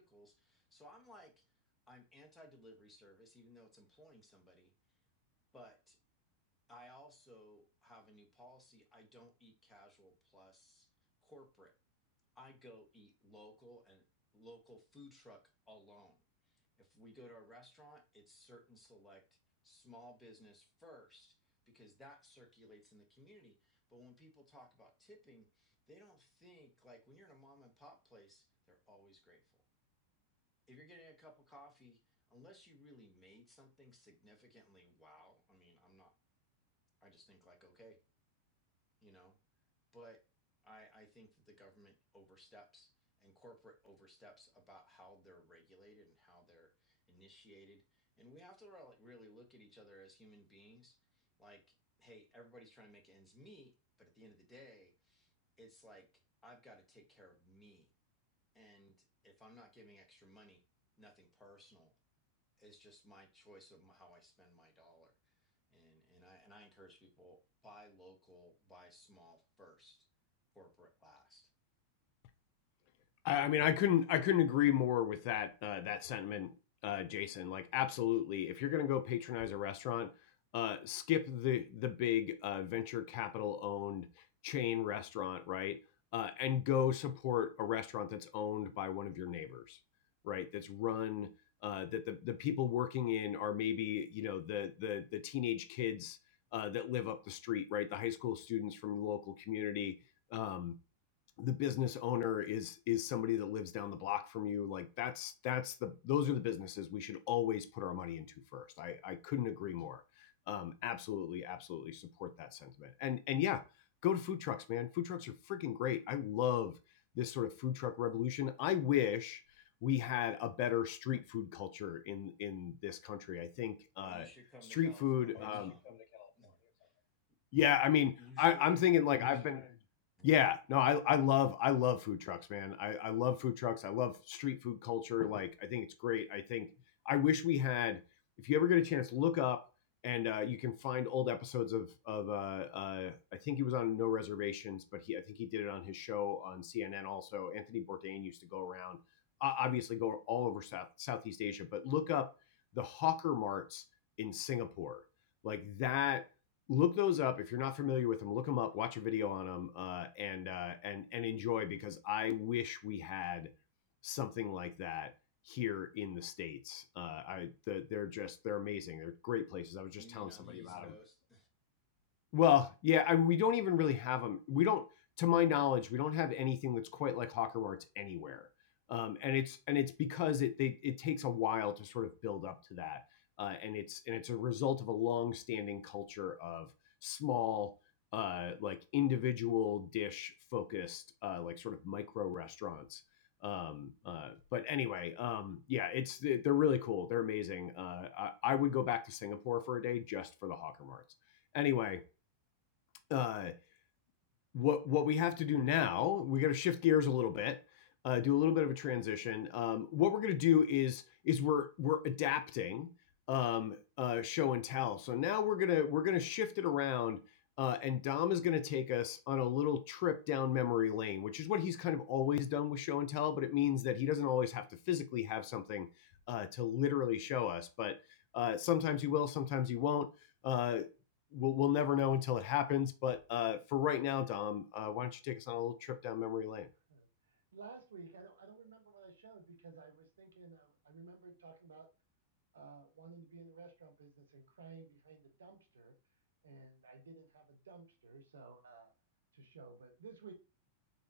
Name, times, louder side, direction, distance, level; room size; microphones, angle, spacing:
voice 1, 0.0-1.3 1.9-4.7 5.5-6.0 6.7-10.9 11.2-11.7 12.3-14.0 14.3-15.4 15.7-16.2 16.8-19.2 19.6-21.3 21.7-29.4 30.7-32.0 32.3-36.1 37.0-38.0 39.0-39.3 39.9-40.2 40.6-42.9 43.2-51.0 51.4-53.7 54.0-55.3 55.6-56.1 56.4-57.9 58.5-58.9 59.2-60.6 61.0-61.9 62.6-65.1 65.7-67.4 67.6-70.0 70.5-71.5 124.0-125.9 126.4-126.5 126.8-126.9 128.2-128.8 130.2-130.3 170.0-171.5, equal, 10° left, 1.3 m, -59 dB
voice 2, 73.2-76.5 76.8-80.1 80.5-84.1 84.4-85.8 86.1-89.8 90.2-91.3 91.6-96.2 96.5-99.9 100.3-100.8 101.4-108.3 108.5-113.6 114.0-116.7 117.1-119.4 119.8-124.3 124.7-126.3 127.5-129.8 130.2-136.7 137.1-138.0 138.4-139.6 140.0-143.2 143.4-149.0 149.4-152.3 152.7-153.8 154.2-155.0 155.4-156.3 156.7-163.5 164.0-165.1 165.5-170.9 172.3-174.9 175.2-178.5 178.9-183.0 183.4-186.7 187.0-187.7 188.1-193.0 193.4-201.0 201.5-202.0 203.1-203.6 204.5-207.6 208.0-212.9 213.3-217.2 217.6-225.9 226.3-228.0 228.3-230.1 230.4-230.9 231.3-236.7, left 10 dB, 55° left, 0.5 m, -34 dB
voice 3, 237.5-241.9 242.5-245.9 246.4-248.9 249.3-250.3, right 4 dB, 90° right, 1.0 m, -54 dB
4.1 x 3.6 x 2.7 m
hypercardioid pair, 110°, 0 cm